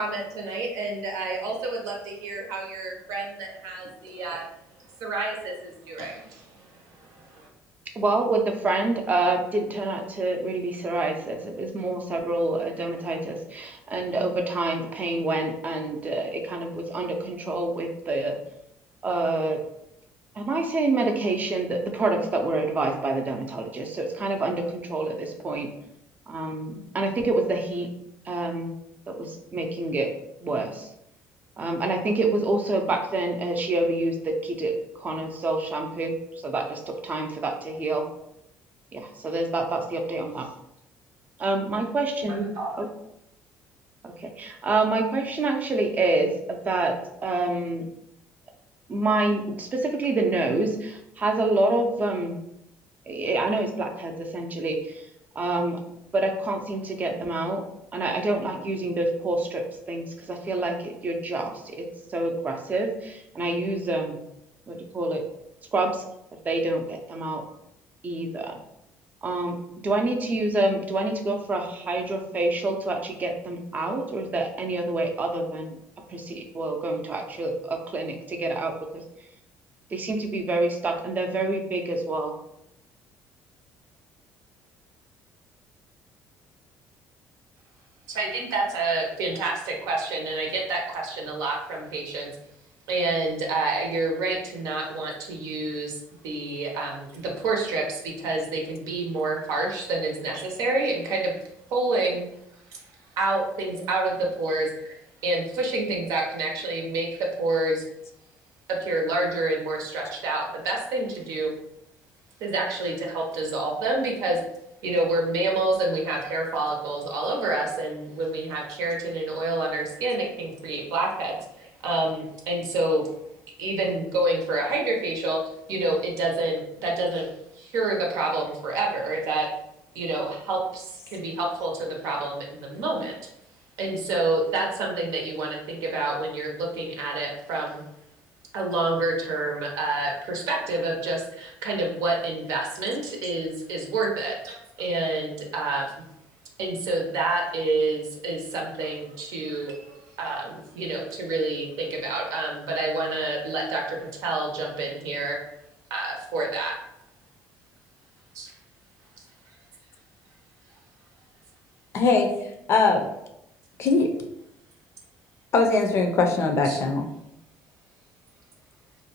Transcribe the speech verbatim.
comment tonight, and I also would love to hear how your friend that has the uh, psoriasis is doing. Well, with the friend, uh, didn't turn out to really be psoriasis. It was more seborrheic uh, dermatitis, and over time the pain went, and uh, it kind of was under control with the, uh, am I saying medication, the, the products that were advised by the dermatologist. So it's kind of under control at this point, um, and I think it was the heat um, that was making it worse. Um, and I think it was also back then uh, she overused the ketoconazole shampoo, so that just took time for that to heal. Yeah, so there's that. That's the update on that. Um, my question. Oh, okay. Uh, my question actually is that um, my specifically the nose has a lot of. Um, I know it's blackheads essentially, um, but I can't seem to get them out. And I, I don't like using those pore strips things because I feel like if you adjust, it's so aggressive. And I use, um, what do you call it, scrubs, but they don't get them out either. Um, do I need to use, um, do I need to go for a hydrofacial to actually get them out? Or is there any other way other than a procedure, well, going to actually a clinic to get it out? Because they seem to be very stuck and they're very big as well. So I think that's a fantastic question, and I get that question a lot from patients. And uh, you're right to not want to use the um, the pore strips because they can be more harsh than is necessary, and kind of pulling out things out of the pores and pushing things out can actually make the pores appear larger and more stretched out. The best thing to do is actually to help dissolve them, because you know, we're mammals and we have hair follicles all over us, and when we have keratin and oil on our skin, it can create blackheads. Um, and so even going for a hydrofacial, you know, it doesn't, that doesn't cure the problem forever. That, you know, helps, can be helpful to the problem in the moment. And so that's something that you want to think about when you're looking at it from a longer term uh, perspective of just kind of what investment is, is worth it. And um, and so that is is something to um, you know to really think about. Um, but I want to let Doctor Patel jump in here uh, for that. Hey, uh, can you? I was answering a question on back channel.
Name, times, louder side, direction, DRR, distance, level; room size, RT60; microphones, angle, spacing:
voice 1, 0.0-4.5 5.0-6.6 7.0-7.5 42.3-42.7 88.1-92.3 92.9-101.3 101.7-102.3 102.7-102.8 103.2-105.0 105.2-107.8 108.8-111.5 112.4-114.4 114.8-123.0 123.6-125.4 125.7-129.5 129.9-133.1 133.8-137.8 138.5-146.1 146.6-155.4 155.9-156.8 158.3-158.5 166.6-166.8, right 2 dB, 80° right, 0 dB, 0.7 m, -28 dB
voice 2, 8.0-18.4 19.0-19.6 20.4-25.7 26.3-27.9 28.2-28.7 29.1-30.1 30.4-30.9 31.6-36.2 36.4-38.1 38.9-40.5 41.4-42.4 42.8-42.9 44.0-46.9 47.2-47.8 48.9-52.4 53.1-55.1 55.4-55.8 56.1-57.6 57.9-64.2 64.7-65.2 65.7-66.0 66.4-67.4 68.0-68.6 69.2-69.6 69.8-75.8 76.1-79.0 79.9-82.3, right 2 dB, 30° right, 3 dB, 0.5 m, -27 dB
voice 3, 161.9-162.3 162.7-163.0 163.8-164.1 165.5-167.1, left 3 dB, 55° left, 4 dB, 0.5 m, -21 dB
2.5 x 2.1 x 2.8 m, 0.80 s
cardioid pair, 105°, 5 cm